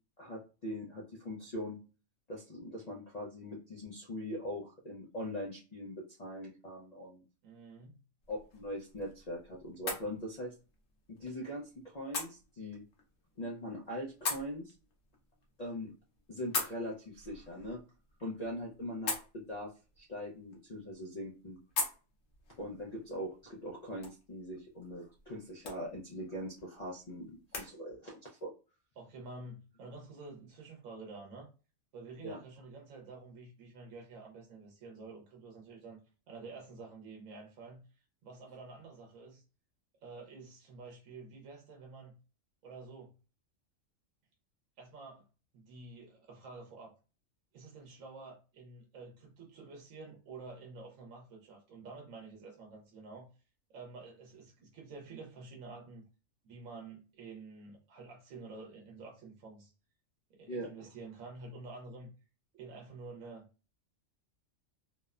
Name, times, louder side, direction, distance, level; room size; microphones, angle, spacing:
voice 1, 0.2-1.8 2.3-7.2 8.3-10.5 11.2-12.8 13.4-14.7 15.6-15.9 16.3-17.8 18.2-21.6 22.6-28.5 32.2-32.4 60.5-60.7, equal, 55° left, 0.4 m, -41 dB
voice 2, 7.4-8.0 29.0-31.5 31.9-36.0 36.3-37.8 38.2-39.4 40.0-42.2 42.6-43.2 44.8-45.3 45.5-46.9 47.5-53.3 53.7-56.1 56.4-59.7 60.3-62.1 62.5-63.5, right 3 dB, 85° right, 1.0 m, -49 dB
sound 1, 8.2-27.7, left 3 dB, 85° left, 1.1 m, -44 dB
2.9 x 2.0 x 2.3 m
omnidirectional pair, 1.3 m